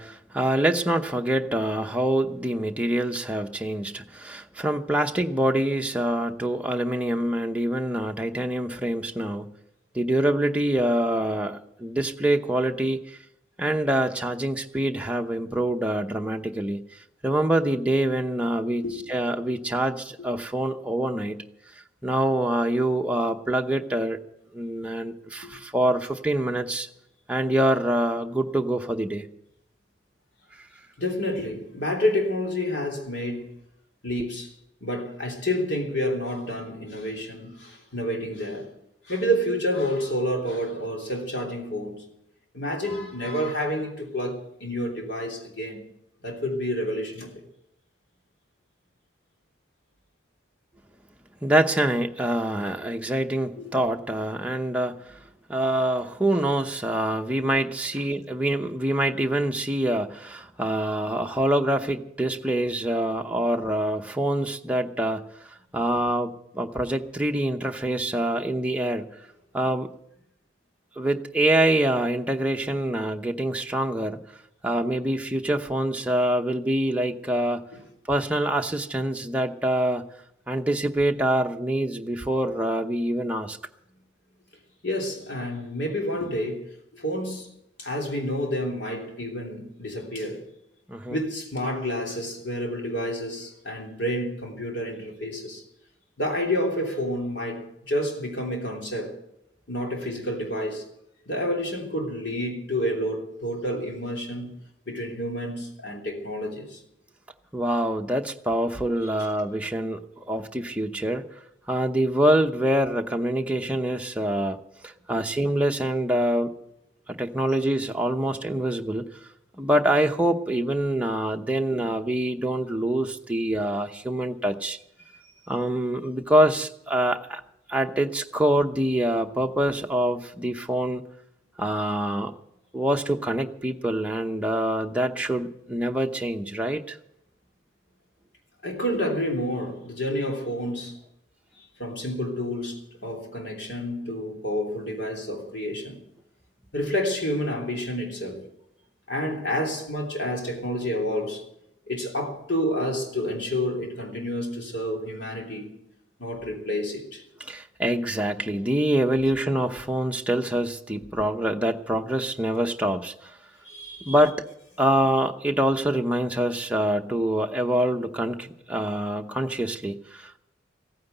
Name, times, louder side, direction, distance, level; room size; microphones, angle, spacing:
voice 1, 0.0-9.5 9.9-13.2 13.6-16.8 17.2-21.4 22.0-24.2 24.5-26.9 27.3-29.3 34.2-34.3 51.4-55.2 55.5-65.2 65.7-69.1 69.5-69.9 71.0-74.2 74.6-77.6 78.1-80.0 80.5-83.6 90.9-91.2 107.5-111.2 111.7-116.5 117.1-119.0 119.6-124.8 125.5-127.4 127.7-131.0 131.6-132.3 132.7-137.0 157.4-163.3 164.0-164.4 164.8-170.4, right 1 dB, 5° right, 0.8 m, -25 dB
voice 2, 31.0-33.5 34.0-34.5 34.8-38.7 39.1-42.0 42.5-45.9 46.2-47.4 53.6-53.7 62.5-62.6 77.7-77.8 84.8-87.5 87.8-90.5 91.1-95.6 96.2-99.2 99.7-100.8 101.2-104.5 104.9-106.8 138.6-141.0 141.8-146.0 146.7-148.4 149.1-151.4 151.9-155.7 156.2-157.2 163.6-164.2, equal, 75° left, 3.2 m, -29 dB
16.0 x 9.4 x 8.0 m
head